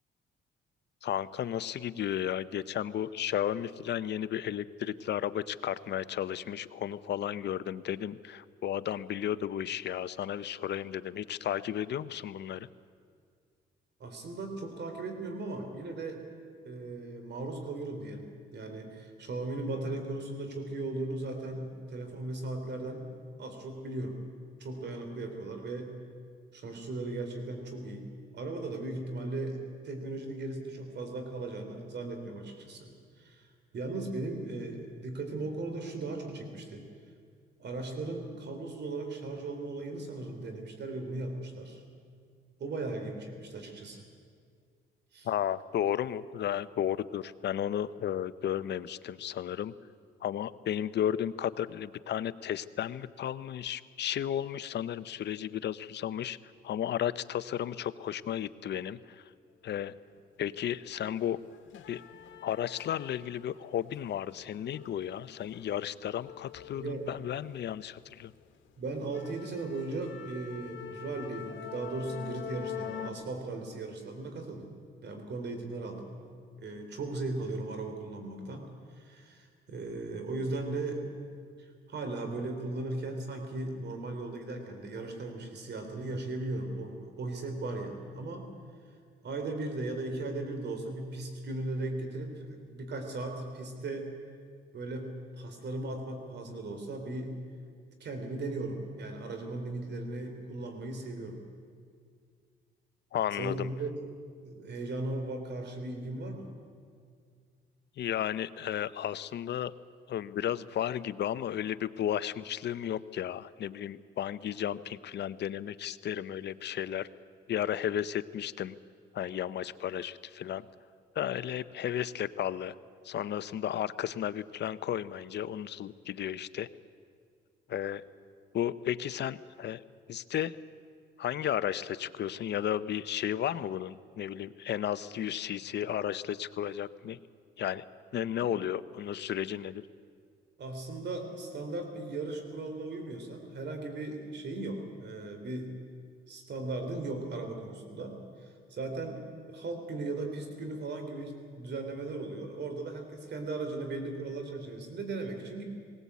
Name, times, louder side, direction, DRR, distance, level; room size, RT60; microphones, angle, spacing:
voice 1, 1.0-12.7 45.2-49.7 50.2-56.4 56.6-59.2 59.6-59.9 60.4-61.4 61.7-62.0 62.4-68.3 103.1-103.7 108.0-109.7 110.1-117.1 117.5-118.8 119.1-120.6 121.1-122.7 123.0-126.7 127.7-128.0 128.5-129.8 130.1-130.5 131.2-137.2 137.6-137.8 138.1-139.8, left 10 dB, 60° left, 15 dB, 0.7 m, -33 dB
voice 2, 14.0-16.2 16.6-23.1 23.4-24.2 24.6-25.9 26.5-33.5 33.7-36.8 37.6-41.8 42.6-44.0 45.1-45.3 66.8-67.1 68.8-74.7 75.0-76.3 76.6-78.7 78.9-81.1 81.6-88.5 89.2-94.1 94.7-95.1 95.4-97.4 98.0-101.4 103.4-104.0 104.4-106.5 138.3-138.6 140.6-145.8 146.3-155.6, right 2 dB, 60° right, 5 dB, 3.8 m, -37 dB
sound 1, 60.6-60.8 61.1-63.5 63.9-67.6 68.0-68.3 68.7-68.8 69.1-73.1, left 9 dB, 75° left, 1.8 m, -44 dB
19.5 x 18.0 x 8.4 m, 2.1 s
cardioid pair, 90°, 20 cm